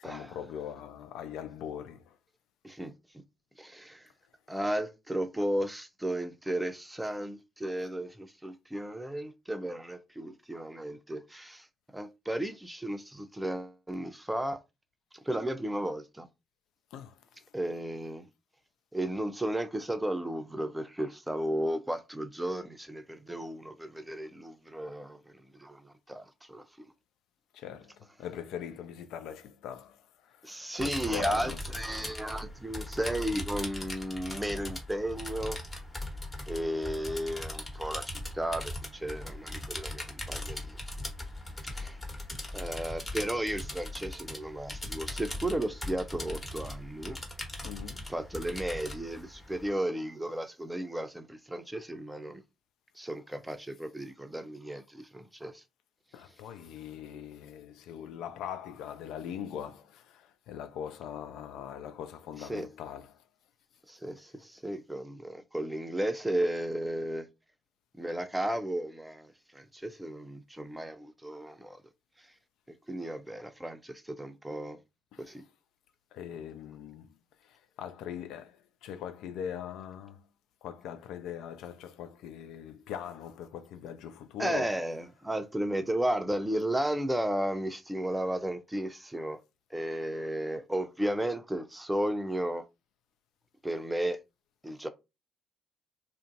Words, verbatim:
siamo proprio a- agli albori. Altro posto interessante dove sono stato ultimamente, beh, non è più ultimamente. A Parigi ci sono stato tre anni fa per la mia prima volta. Ah, E, e non sono neanche stato al Louvre perché stavo quattro giorni, se ne perdevo uno per vedere il Louvre e non vedevo nient'altro alla fine. certo, hai preferito visitare la città. Sì, altre- altri musei con meno impegno e un po' la città perché c'era un amico della mia compagna lì. Eh, però io il francese non lo mastico, seppure l'ho studiato otto anni, Mhm. ho fatto le medie, le superiori, dove la seconda lingua era sempre il francese, ma non sono capace proprio di ricordarmi niente di francese. Ah, Poi eh, se la pratica della lingua è la cosa, è la cosa Sì, fondamentale. sì, sì, sì, con, con l'inglese me la cavo, ma il francese non ci ho mai avuto modo. E quindi vabbè, la Francia è stata un po' così. Ehm, altre idee? C'è qualche idea, qualche altra idea? C'è, c'è qualche piano per qualche viaggio futuro? Eh, altre mete. Guarda, l'Irlanda mi stimolava tantissimo e ovviamente il sogno per me, il Giappone.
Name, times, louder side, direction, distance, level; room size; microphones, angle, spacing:
voice 1, 0.0-2.2 16.9-17.2 27.5-30.5 30.8-31.6 47.6-48.1 56.1-63.2 75.1-75.4 76.1-77.2 77.4-80.2 80.6-84.8, left 9 dB, 70° left, 0.3 m, -41 dB
voice 2, 3.6-4.0 4.5-11.6 11.9-14.6 15.3-16.3 17.5-18.2 18.9-25.2 25.6-26.6 30.4-35.6 36.5-40.8 41.7-42.0 42.5-47.2 48.1-52.4 53.0-55.6 62.5-62.7 63.9-67.3 68.0-71.8 72.9-74.8 75.3-75.4 84.4-89.4 89.7-92.6 93.6-94.2 94.6-94.9, right 1 dB, 10° right, 0.5 m, -34 dB
sound 1, 30.8-49.7, left 1 dB, 25° left, 1.1 m, -40 dB
2.5 x 2.2 x 2.6 m
hypercardioid pair, 50°, 0 cm